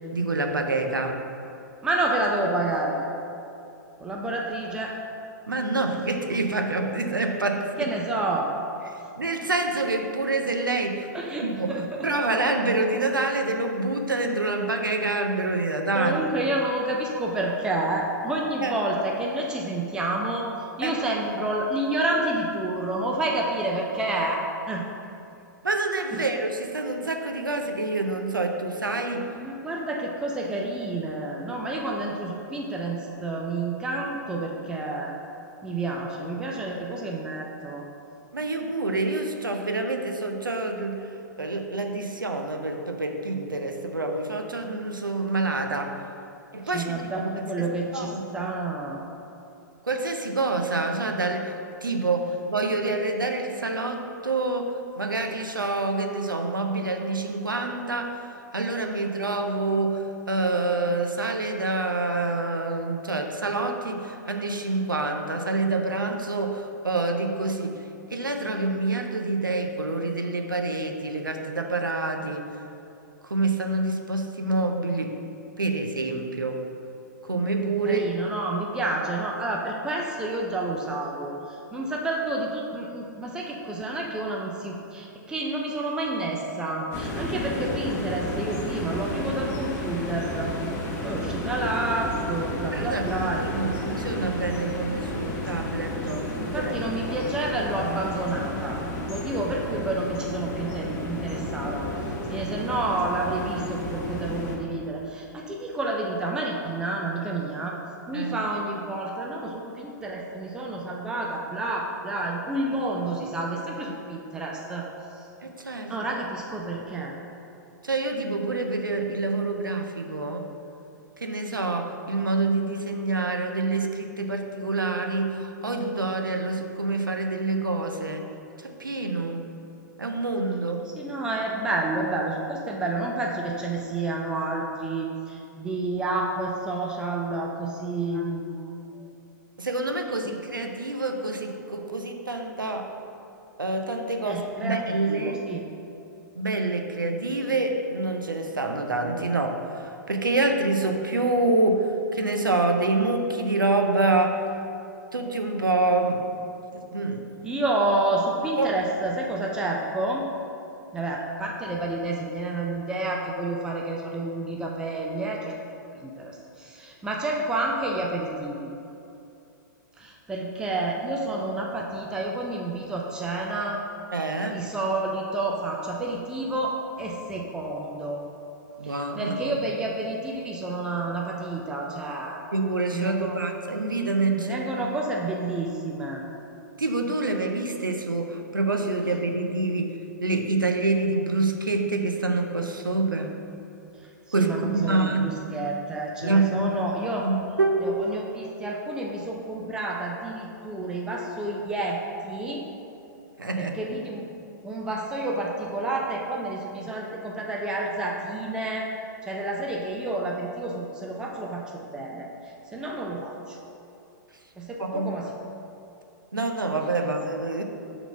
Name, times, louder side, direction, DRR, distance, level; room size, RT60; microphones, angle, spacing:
voice 1, 0.1-1.2 5.5-7.9 9.2-11.1 11.4-11.8 12.0-16.2 18.6-18.7 20.8-21.0 25.6-29.3 38.3-41.0 41.4-46.0 46.5-47.5 47.9-48.5 49.8-51.5 51.8-54.7 55.0-58.2 58.5-67.8 68.1-72.4 73.2-75.1 75.6-76.6 77.2-78.0 92.7-97.1 108.1-108.4 115.4-115.9 117.8-120.5 121.2-128.3 128.6-129.4 130.0-130.8 139.6-142.9 143.6-145.4 146.4-154.4 155.1-156.3 156.7-157.3 158.6-158.8 174.1-174.6 178.8-179.6 182.5-184.9 186.8-193.3 194.3-195.3 196.2-196.7 197.2-198.0 203.4-203.7 214.8-215.1 216.3-217.6, right 2 dB, 85° right, 4 dB, 0.5 m, -27 dB
voice 2, 1.8-3.0 4.0-5.0 7.5-8.5 11.1-12.3 15.9-20.5 20.8-24.4 24.7-24.8 26.1-26.2 29.3-35.1 35.6-37.9 46.7-49.0 77.9-90.5 91.0-93.7 96.4-101.9 102.3-107.8 108.1-115.3 115.9-117.1 131.0-139.1 140.2-140.4 144.2-145.6 157.4-160.3 160.9-165.5 165.9-168.7 170.0-173.8 174.5-178.3 178.8-182.4 182.9-183.4 184.4-186.2 193.9-194.1 194.4-197.3 197.8-202.6 203.6-204.3 204.6-208.9 209.2-213.6 214.6-215.3 217.0-217.1, right 2 dB, 5° right, -1 dB, 0.5 m, -29 dB
sound 1, 86.9-104.6, left 1 dB, 20° left, 0.8 m, -32 dB
4.5 x 3.8 x 5.4 m, 2.8 s
figure-of-eight pair, 110°, 11 cm